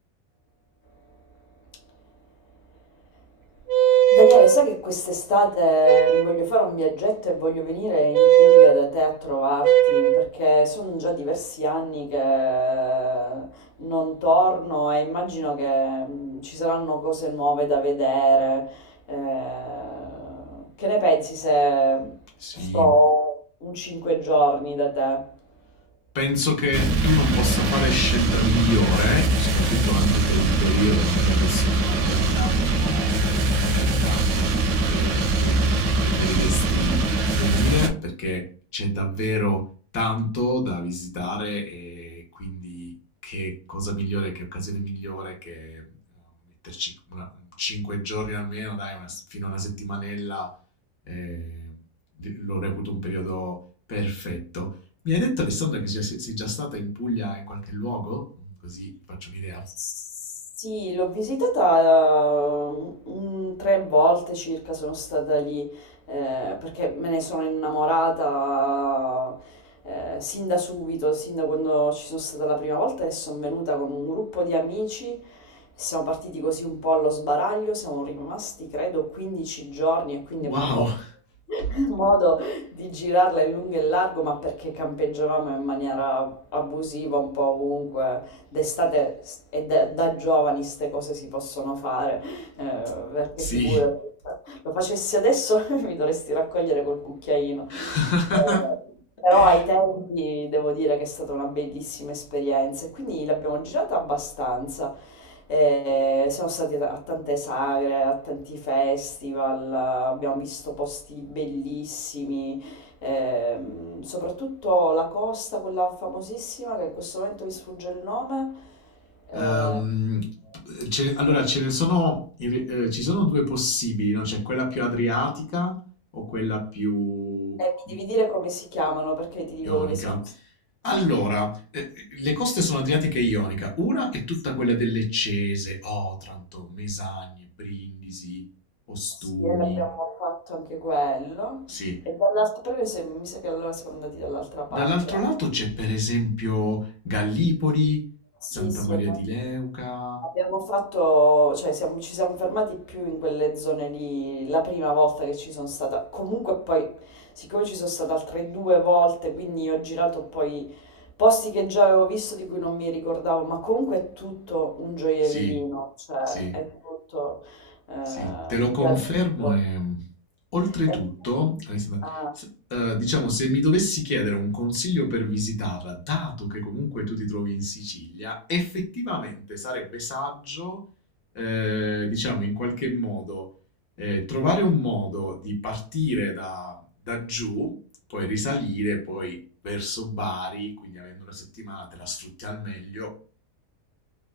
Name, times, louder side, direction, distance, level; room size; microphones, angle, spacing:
sound 1, 3.7-4.6 5.8-6.4 8.1-8.8 9.6-10.3, right 11 dB, 85° right, 1.2 m, -15 dB
voice 1, 4.1-22.2 22.5-25.3 59.8-60.3 60.6-69.6 69.8-80.9 81.5-93.9 94.2-98.0 98.3-98.7 99.2-118.6 119.3-119.8 127.6-130.0 139.2-141.6 142.1-145.2 148.4-149.2 150.3-169.0 169.4-169.5 172.0-172.3, right 1 dB, 50° left, 0.8 m, -25 dB
voice 2, 22.4-22.9 26.1-35.6 36.0-37.0 37.3-38.5 38.7-39.7 39.9-42.9 43.2-45.8 46.6-50.5 51.1-51.8 52.2-53.6 53.9-54.7 55.0-58.3 58.6-58.9 59.2-59.6 80.4-81.1 81.6-81.7 93.4-93.8 97.7-98.7 99.3-99.6 119.3-120.3 120.6-125.8 126.1-127.6 127.9-128.0 129.6-130.2 130.8-138.4 138.9-139.8 141.7-142.0 144.7-148.0 148.5-150.2 165.2-165.6 166.3-166.6 168.1-170.1 170.5-180.8 181.3-183.5 184.0-186.8 187.1-187.8 188.1-189.4 189.6-193.1, left 1 dB, 70° left, 1.4 m, -27 dB
sound 2, 26.7-37.9, right 2 dB, 70° right, 0.8 m, -22 dB
3.3 x 2.3 x 2.2 m
omnidirectional pair, 1.7 m